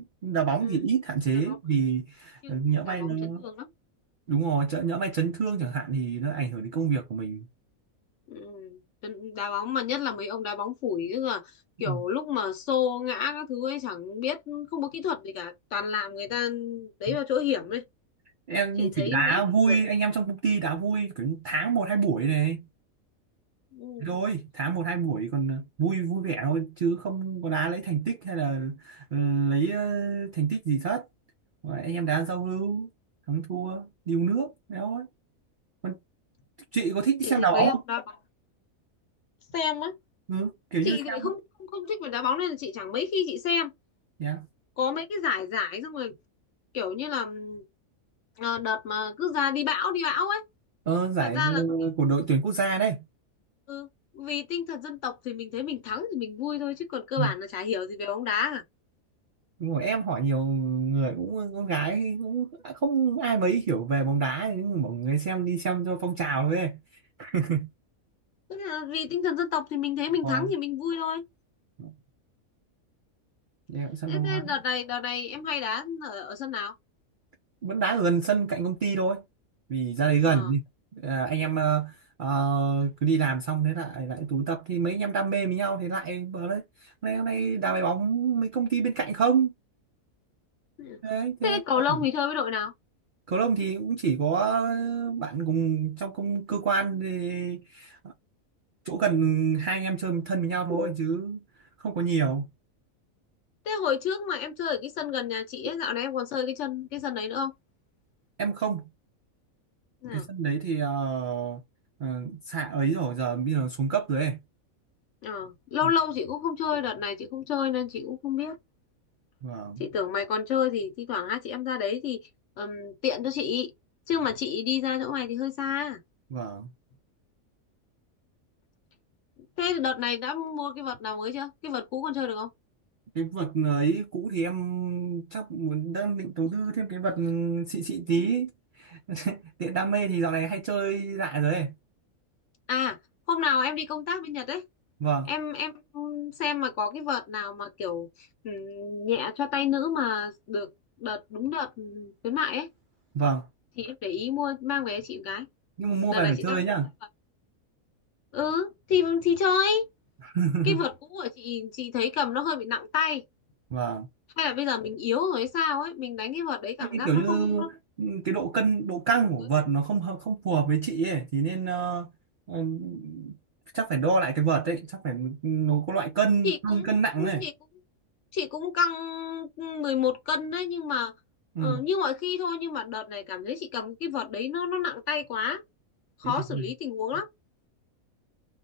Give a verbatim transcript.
Đá bóng thì Ừm, ít hạn đá chế bóng vì nhưng ờ, nhỡ đá may nó, bóng chấn thương lắm. đúng rồi, chợ nhỡ may chấn thương chẳng hạn thì nó ảnh hưởng đến công việc của mình. Ừm, đá bóng mà nhất là mấy ông đá bóng phủi tức là Ừ. kiểu lúc mà xô ngã các thứ ấy chẳng biết, không có kỹ thuật gì cả, toàn làm người ta đấy vào chỗ hiểm ấy. Em Chỉ chỉ thấy đá mấy vui, kiểu anh em trong công ty đá vui kiểu như tháng một hai buổi này, thế ừm, thôi tháng một hai buổi còn ờ, vui vui vẻ thôi chứ không có đá lấy thành tích hay là ờ, lấy ờ, thành tích gì hết. Rồi anh em đá giao lưu, thắng thua điều nước đó. Còn chị có thích chị xem thì đá mấy bóng ông không? đá bóng xem á. Ừ, kiểu như Chị thì lại xem. không không không thích về đá bóng nên là chị chẳng mấy khi chị xem. Yeah. Có mấy cái giải giải xong rồi kiểu như là ờ, đợt mà cứ ra đi bão đi bão ấy, Ờ, thật giải ra là ờ, của đội tuyển quốc gia đây. ừ, vì tinh thần dân tộc thì mình thấy mình thắng thì mình vui thôi chứ còn cơ Ừ. bản là chả hiểu gì về bóng đá cả. Đúng rồi, em hỏi nhiều người cũng con gái cũng không ai mấy hiểu về bóng đá, nhưng mọi người xem đi xem cho phong trào thôi ấy. Tức là vì tinh thần dân tộc thì mình thấy mình thắng Ờ, thì mình vui thôi. em cũng xem Thế, thế bóng. đợt này đợt này em hay đá ở, ở sân nào? Vẫn đá ở gần sân cạnh công ty thôi vì ra đấy gần Ờ. đi. À, anh em ờ, ờ, cứ đi làm xong thế lại lại tụ tập thì mấy anh em đam mê với nhau thì lại bảo đấy này hôm nay đá bài bóng mấy công ty bên cạnh không, đấy thế. Thế cầu lông thì chơi với đội nào? Cầu lông thì cũng chỉ có bạn cùng trong công cơ quan thì chỗ gần hai anh em chơi thân với nhau thôi chứ không có nhiều. Thế hồi trước mà em chơi ở cái sân gần nhà chị ấy, dạo này em còn chơi cái chân cái sân đấy nữa không? Em không, cái Ừ. sân đấy thì uh, xạ ấy rồi, giờ bây giờ xuống cấp rồi ấy. Ờ. Lâu lâu chị cũng không chơi, đợt này chị không chơi nên chị cũng không biết. Vâng. Chị tưởng mày còn chơi thì thi thoảng hai chị em ra đấy thì ừm, tiện cho chị, chứ mà chị đi ra chỗ mày thì hơi xa. Vâng. Thế thì đợt này đã mua cái vợt nào mới chưa, cái vợt cũ còn chơi được không? Cái vật ấy cũ thì em chắc muốn đang định đầu tư thêm cái vật xịn xịn tí. Tiện đam mê thì dạo này hay chơi lại rồi ấy. À, hôm nào em đi công tác bên Nhật ấy, Vâng. em em xem mà có cái vợt nào mà kiểu ừm, nhẹ cho tay nữ mà được đợt đúng đợt khuyến mại ấy Vâng, thì em để ý mua mang về cho chị một cái. nhưng mà mua Đợt về này phải chị đang chơi nhá. ừ thì thì chơi cái vợt cũ của chị chị thấy cầm nó hơi bị nặng tay, Vâng, hay là bây giờ mình yếu rồi hay sao ấy, mình đánh cái vợt đấy cảm cái giác kiểu nó như không nó cái độ cân độ căng của vật nó không hợp- không phù hợp với chị ấy thì nên ờ, ờ, chắc phải đo lại cái vợt đấy, chắc phải nó có loại cân chị cân cũng cân nặng này. chị cũng chị cũng căng mười một cân đấy nhưng mà ờ, Ừ. như mọi khi thôi, nhưng mà đợt này cảm thấy chị cầm cái vợt đấy nó nó nặng tay quá, Thế khó thì xử lý tình huống lắm.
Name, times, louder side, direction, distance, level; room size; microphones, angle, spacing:
voice 1, 0.2-3.5 4.3-7.4 11.8-12.0 17.1-17.2 18.5-22.7 24.0-31.1 31.6-32.9 33.3-35.1 35.8-36.0 36.7-37.8 40.3-41.3 44.2-44.5 50.9-53.0 57.2-57.3 59.6-66.8 67.2-67.7 70.2-70.5 71.8-71.9 73.7-74.5 77.6-79.2 79.7-80.7 81.0-89.5 91.0-91.6 91.9-92.0 93.3-98.0 98.9-101.4 101.8-102.5 108.4-108.9 110.1-111.6 112.0-114.4 119.4-119.9 126.3-126.7 133.2-138.5 138.8-141.7 145.0-145.3 153.1-153.4 155.8-156.9 160.3-160.8 163.7-164.1 166.9-167.7 168.0-172.1 172.5-173.4 173.7-177.5 181.6-181.8 186.2-186.6, right 6 dB, 85° right, 0.4 m, -27 dB
voice 2, 2.9-3.7 8.3-11.4 11.8-17.8 18.8-19.8 23.7-24.1 37.3-38.0 39.5-39.9 40.8-43.7 44.8-46.1 46.7-47.6 48.4-50.4 51.2-51.6 53.7-53.9 54.1-58.6 68.5-71.2 74.1-76.7 80.3-80.5 90.8-91.0 91.4-92.7 103.7-107.5 110.0-110.3 115.2-118.6 119.8-122.2 122.6-123.7 124.1-126.0 129.6-132.5 142.7-143.0 143.3-144.6 145.3-148.1 148.4-150.7 151.0-152.7 153.8-155.5 156.1-156.6 158.3-159.9 160.7-163.2 164.4-167.7 176.4-177.5 178.3-181.1 181.6-185.6 186.2-187.3, left 7 dB, 65° left, 0.9 m, -29 dB
2.3 x 2.2 x 3.8 m
omnidirectional pair, 1.5 m